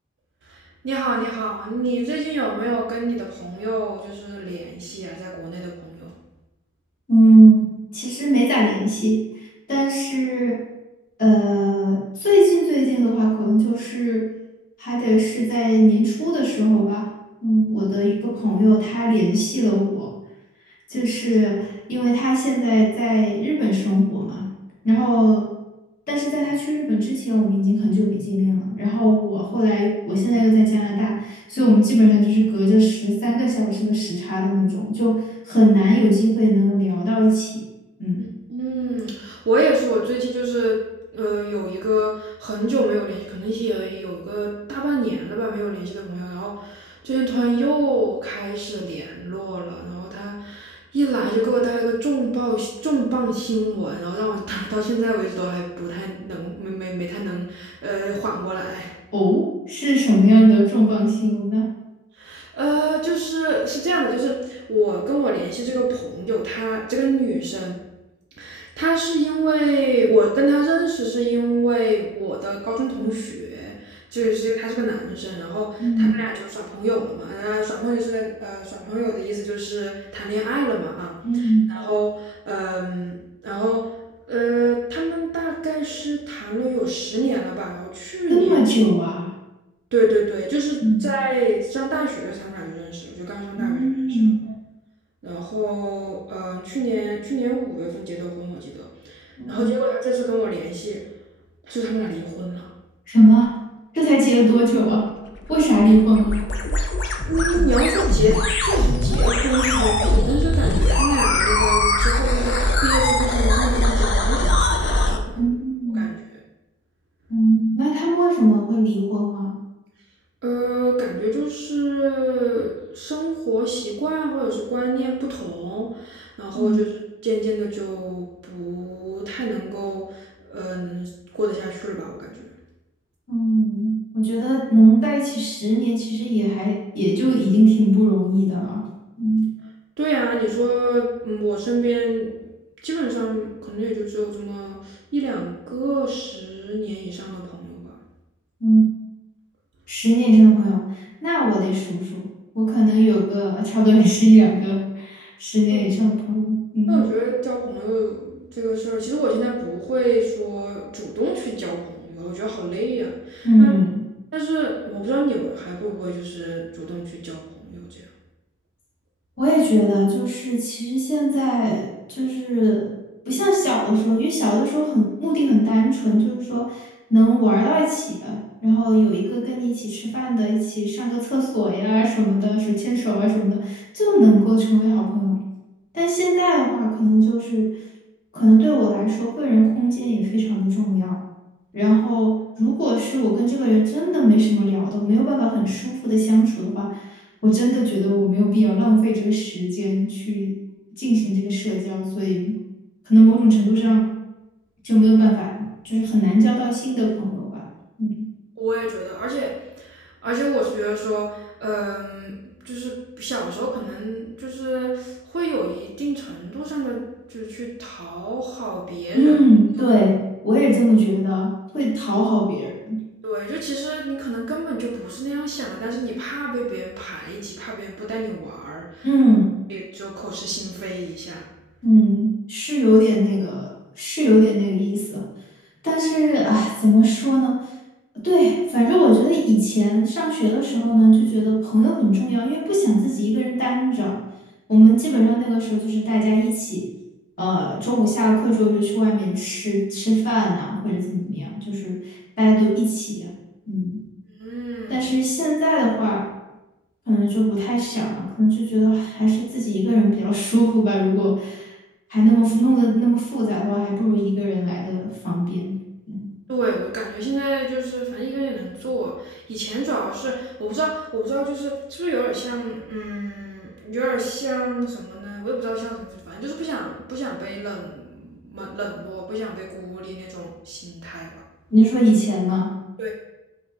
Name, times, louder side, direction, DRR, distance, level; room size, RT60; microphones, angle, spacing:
voice 1, 0.5-6.1 38.2-40.8 41.1-59.0 62.2-67.8 68.4-83.2 83.4-83.9 84.3-88.6 89.9-94.2 95.2-101.0 101.7-102.7 107.2-115.5 115.9-116.4 120.4-132.5 140.0-142.4 142.8-148.0 150.2-150.3 155.7-155.8 156.9-163.8 164.3-168.0 208.6-212.3 212.6-217.0 217.3-219.4 223.2-229.1 229.7-231.5 254.4-255.1 266.5-281.3 283.0-283.1, right 2 dB, 65° right, -3 dB, 0.4 m, -25 dB
voice 2, 7.1-9.3 9.7-10.6 11.2-14.3 14.8-17.1 17.4-20.1 20.9-24.5 24.8-25.5 26.1-37.6 38.0-38.2 59.1-61.7 75.8-76.3 81.2-81.7 88.4-89.3 90.8-91.1 93.5-94.5 99.4-99.7 103.1-103.6 103.9-105.1 105.5-106.5 115.3-116.1 117.3-119.6 126.5-126.8 133.3-138.9 139.2-139.5 148.6-148.8 149.9-152.3 152.5-157.1 163.4-164.0 169.4-173.0 173.2-185.4 185.9-187.8 188.3-191.2 191.7-197.0 197.4-200.6 201.0-202.6 203.1-204.1 204.8-207.7 208.0-208.3 219.1-223.0 229.0-229.6 231.8-233.7 234.0-235.3 235.8-237.6 238.1-244.2 244.7-246.9 247.4-253.3 253.7-254.0 254.9-256.3 257.1-261.7 262.1-265.8 266.1-266.3 281.7-282.7, right 1 dB, 45° left, -6 dB, 1.2 m, -19 dB
sound 1, 105.3-115.2, left 2 dB, 65° left, 0.4 m, -20 dB
4.9 x 2.6 x 2.5 m, 0.98 s
head